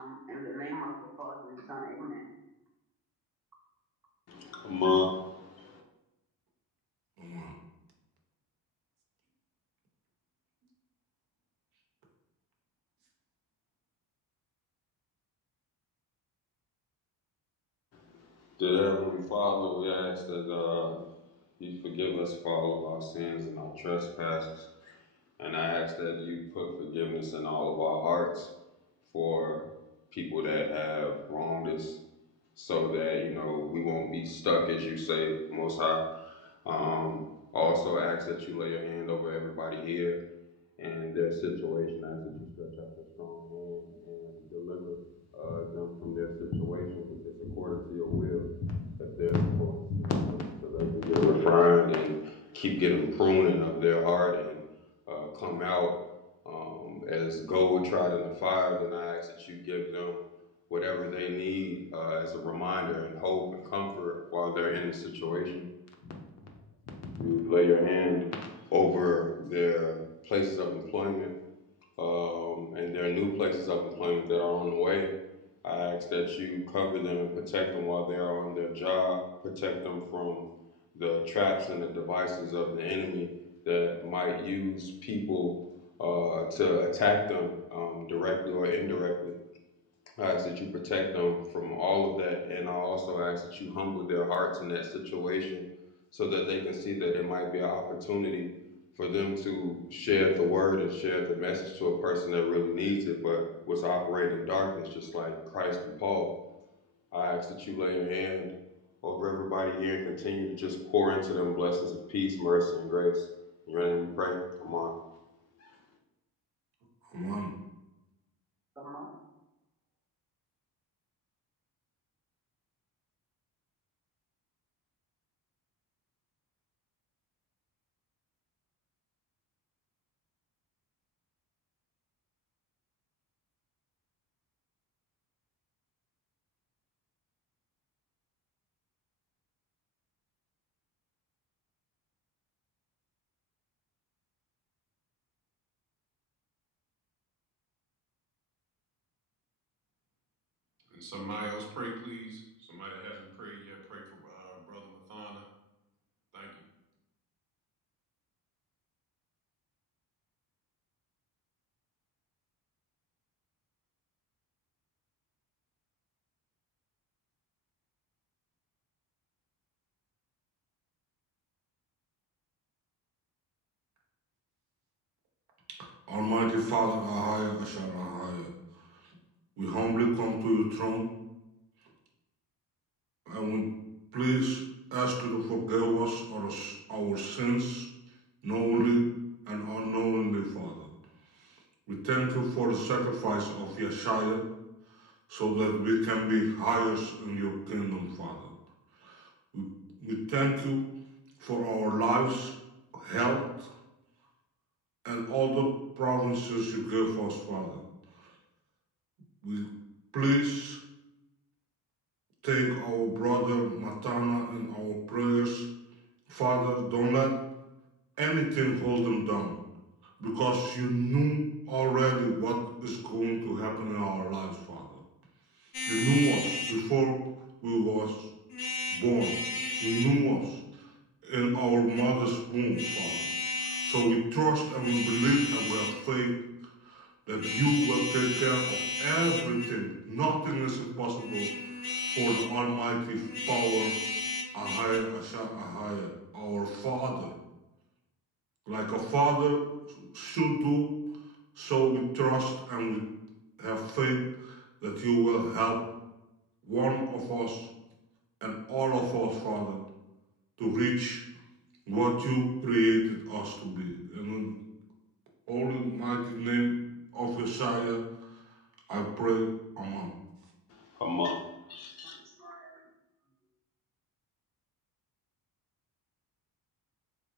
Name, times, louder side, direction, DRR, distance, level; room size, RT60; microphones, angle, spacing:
voice 1, 0.0-2.3 118.8-119.2 272.0-272.9, right 1 dB, 5° right, -4 dB, 0.5 m, -42 dB
voice 2, 4.3-5.8 18.6-21.0 21.6-24.9 25.4-28.5 29.1-29.6 30.1-32.0 32.6-37.2 37.5-40.2 40.8-42.9 43.2-45.0 45.3-54.6 55.1-55.9 56.5-60.2 60.7-65.7 67.2-68.4 68.7-70.0 70.2-71.3 72.0-75.1 75.6-80.4 80.9-83.3 83.7-85.5 86.0-89.3 90.2-95.6 96.1-98.5 99.0-106.3 107.1-108.5 109.0-113.3 113.7-114.9 115.6-115.7 271.0-272.2, left 3 dB, 45° left, 2 dB, 0.5 m, -30 dB
voice 3, 7.2-7.5 117.1-117.5 175.8-178.5 179.6-181.1 183.3-183.7 184.1-184.6 184.9-187.9 188.4-189.1 189.5-190.9 191.9-194.4 195.3-198.5 199.0-199.3 199.5-199.7 200.0-200.8 201.4-202.5 202.9-203.7 205.0-207.8 208.2-208.3 209.4-209.7 210.1-210.8 212.4-215.7 216.3-217.4 218.2-219.5 220.2-225.0 225.9-227.2 227.6-228.3 228.9-229.4 229.8-230.9 231.2-236.3 236.8-243.9 244.5-247.3 248.7-249.6 250.1-250.9 251.6-253.0 253.6-255.8 256.6-257.7 258.4-259.8 260.6-261.2 261.9-264.5 265.5-266.8 267.1-268.0 268.9-269.5 269.8-270.1, right 2 dB, 85° right, 0 dB, 1.0 m, -29 dB
voice 4, 150.9-155.5 156.3-156.6, right 2 dB, 50° right, 0 dB, 1.0 m, -42 dB
sound 1, 225.7-226.8 228.5-230.1 231.6-232.1 232.7-234.1 234.7-236.0 237.4-239.8 241.2-242.6 243.2-245.0, left 3 dB, 80° left, 0.8 m, -34 dB
3.8 x 3.4 x 2.6 m, 0.91 s
cardioid pair, 175°, 38 cm